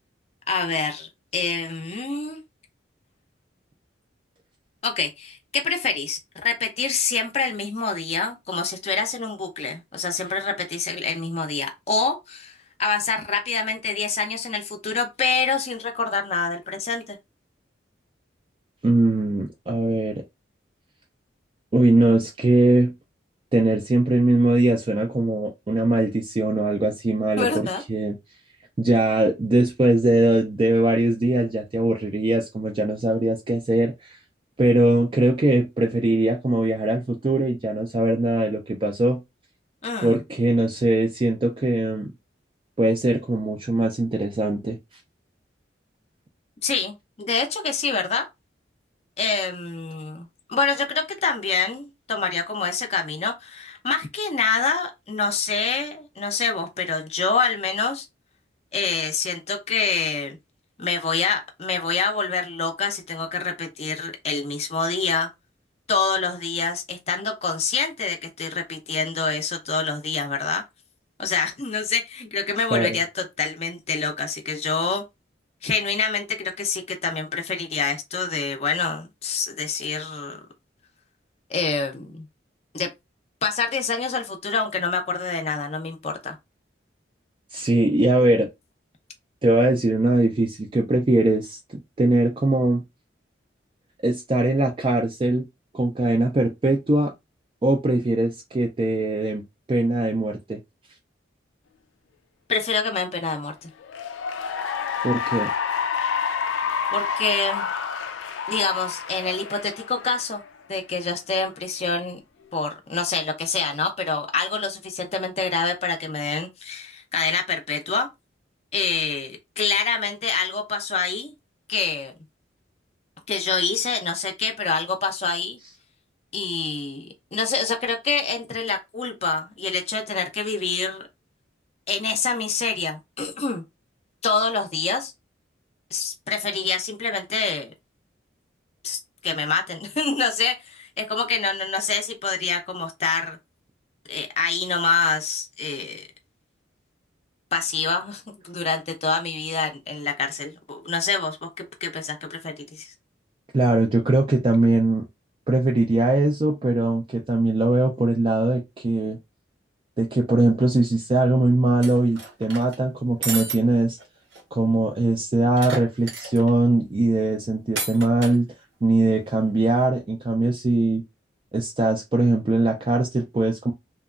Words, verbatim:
A ver. em, ok, ¿qué preferís? ¿Repetir siempre el mismo día, como si estuvieras en un bucle? O sea, siempre repetís el, el mismo día. ¿O avanzar rápidamente diez años en el futuro, pero sin recordar nada del presente? Mm, a ver, uy, no, es que tener siempre el mismo día suena como una maldición o algo así malo, ¿Verdad? porque ya después de, de varios días ya te aburrirías, como ya no sabrías qué hacer, pero creo que preferiría como viajar al futuro y ya no saber nada de lo que pasó, Mm, porque no sé, siento que mm, puede ser como mucho más interesante. sí, de hecho que sí, ¿verdad? Em, bueno, yo creo que también tomaría como ese camino. Más que nada, no sé, no sé vos, pero yo al menos eh, siento que me voy a, me voy a volver loca si tengo que repetir el mismo día todos los días, estando consciente de que estoy repitiendo eso todos los días, ¿verdad? O sea, no sé, creo que me Claro. volvería totalmente loca, así que yo genuinamente creo que sí que también preferiría esto de, bueno, s- decir, eh, de pasar diez años al futuro aunque no me acuerde de nada, no me importa. Sí, y a ver, te voy a decir una difícil. ¿Qué prefieres? T- ¿Tener como estar en la cárcel con cadena perpetua o prefieres que te den pena de muerte? Prefiero que me den pena de muerte. Porque, Porque, digamos, en el hipotético caso de que yo esté en prisión por, no sé, lo que sea, ¿no? Pero algo lo suficientemente grave para que me den cadena perpetua, eh, claramente algo pasó ahí que, que yo hice, no sé qué, pero algo pasó ahí. Y no sé, o sea, creo que entre la culpa y el hecho de tener que vivir en esa miseria todos los días, s- preferiría simplemente que me maten. No sé, es como que no, no, no sé si podría como estar eh, ahí nomás eh, pasiva durante toda mi vida en, en la cárcel. No sé vos, vos qué, qué pensás que preferirís. claro, yo creo que también preferiría eso, pero aunque también lo veo por el lado de que, de que, por ejemplo, si hiciste algo muy malo y te matan, como que no tienes como esa reflexión y de sentirte mal, ni de cambiar. En cambio, si estás, por ejemplo, en la cárcel, puedes como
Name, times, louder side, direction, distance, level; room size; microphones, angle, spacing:
voice 1, 0.5-2.4 4.8-17.2 27.4-27.8 39.8-40.1 46.6-48.3 49.2-58.1 58.7-60.4 60.8-65.3 65.9-70.6 71.2-75.0 75.6-80.4 81.5-82.3 82.7-82.9 83.4-86.4 102.5-103.7 106.9-107.7 108.5-110.4 110.7-112.2 112.5-118.1 118.7-121.3 121.7-122.1 123.3-125.6 126.3-131.1 131.9-133.6 134.2-135.1 135.9-137.7 138.8-143.4 144.1-146.1 147.5-152.9, left 5 dB, 35° left, 0.5 m, -26 dB
voice 2, 18.8-20.2 21.7-22.9 23.5-28.2 28.8-34.2 34.6-39.2 40.0-42.1 42.8-44.8 72.7-73.0 87.5-88.5 89.4-92.8 94.0-95.5 95.7-97.1 97.6-100.6 105.0-105.5 153.5-155.0 155.5-159.2 160.0-164.0 164.5-168.5 168.8-171.0 171.5-173.7, right 2 dB, 25° right, 0.3 m, -21 dB
Cheering / Applause, 103.8-110.5, left 7 dB, 90° left, 0.4 m, -28 dB
sound 1, 161.8-162.8 163.2-163.6 164.0-164.1 164.3-164.4 165.6-166.5 167.8-168.4, right 4 dB, 80° right, 0.9 m, -31 dB
2.8 x 2.2 x 2.4 m
head